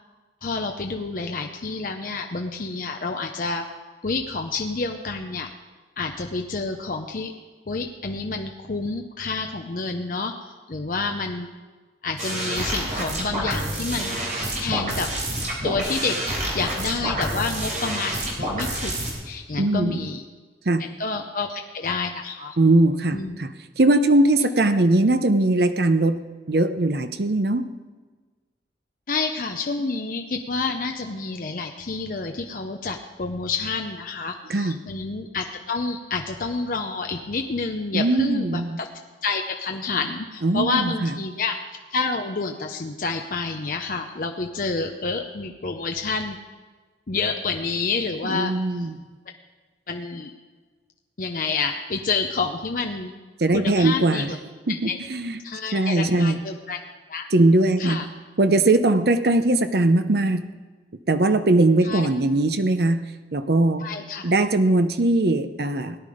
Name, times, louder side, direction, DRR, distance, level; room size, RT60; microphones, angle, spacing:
voice 1, 0.4-3.7 4.0-5.5 6.0-7.3 7.7-10.3 10.7-11.5 12.0-14.2 14.6-15.1 15.6-16.2 16.5-18.9 19.3-20.2 21.0-22.6 23.1-23.4 24.7-24.8 29.1-38.9 39.2-41.6 41.9-46.4 47.1-48.9 49.9-50.3 51.2-53.1 53.5-54.4 54.7-55.0 55.4-56.8 57.1-57.3 57.8-58.1 61.8-62.1 63.8-64.3, left 4 dB, 50° left, 4 dB, 0.7 m, -28 dB
sound 1, 12.2-19.1, right 1 dB, 40° right, 3.6 m, -28 dB
voice 2, 19.6-20.1 20.7-20.9 22.6-27.7 34.5-34.8 37.9-38.8 40.4-41.1 48.2-49.0 53.4-54.3 54.7-55.4 55.7-56.4 57.3-58.1 58.4-60.5 61.1-63.9 64.2-66.0, right 2 dB, 60° right, 10 dB, 0.7 m, -20 dB
17.5 x 10.5 x 5.0 m, 1.4 s
head